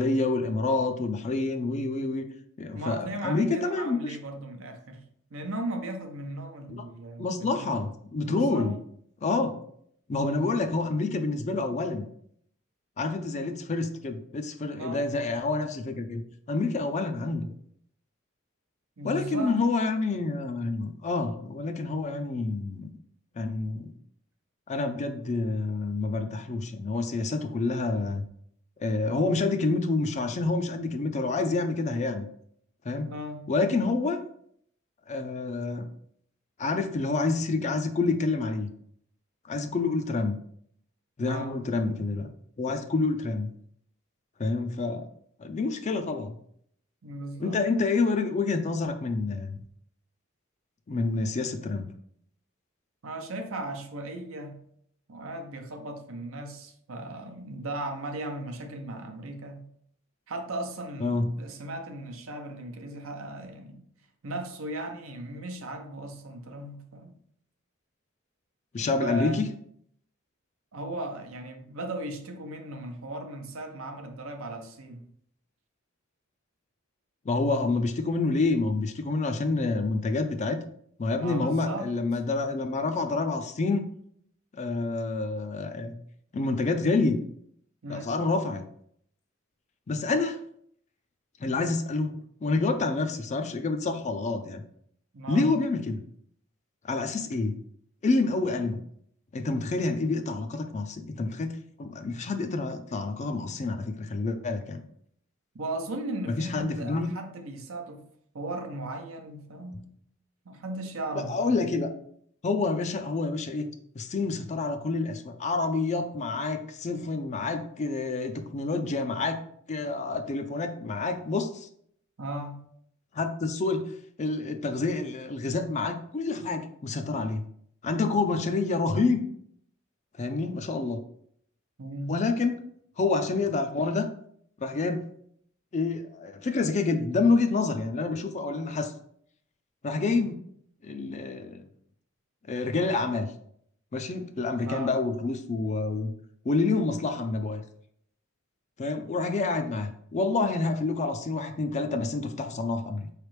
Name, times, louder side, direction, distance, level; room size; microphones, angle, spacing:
voice 1, 0.0-2.2 2.6-4.2 6.7-6.8 7.2-8.7 9.2-9.6 10.1-12.1 13.0-16.2 16.5-17.5 19.0-22.9 23.4-23.9 24.7-28.2 28.8-32.3 32.9-33.1 33.5-34.2 35.1-35.8 36.6-38.7 39.5-40.4 41.2-42.3 42.6-43.5 44.4-45.1 45.4-46.4 47.4-49.6 50.9-51.9 61.0-61.2 68.7-69.5 77.3-80.6 81.0-83.9 84.6-85.9 86.3-87.2 87.9-88.6 89.9-90.4 91.4-92.1 92.4-94.6 95.3-96.0 96.8-97.5 98.0-98.8 99.3-104.8 106.3-107.1 111.2-111.9 112.4-113.7 114.0-119.4 119.7-121.7 123.1-123.8 124.2-127.4 127.8-129.2 130.2-131.0 132.1-132.5 133.0-134.1 134.6-135.0 135.7-138.9 139.8-140.4 140.8-141.6 142.5-143.3 143.9-146.1 146.4-147.6 148.8-153.1, left 3 dB, 35° left, 0.4 m, -28 dB
voice 2, 2.7-5.0 5.3-7.8 8.2-8.8 14.8-15.1 19.0-19.6 33.1-33.5 41.2-41.6 47.0-47.7 53.0-54.6 55.1-59.7 60.3-63.9 64.2-67.1 68.8-69.5 70.7-75.0 81.2-81.9 87.8-88.2 95.1-95.6 105.5-108.0 108.3-109.9 110.4-111.7 122.2-122.6 131.8-132.2 140.2-140.3 144.6-144.9, right 1 dB, 75° right, 0.7 m, -37 dB
4.9 x 3.2 x 3.1 m
head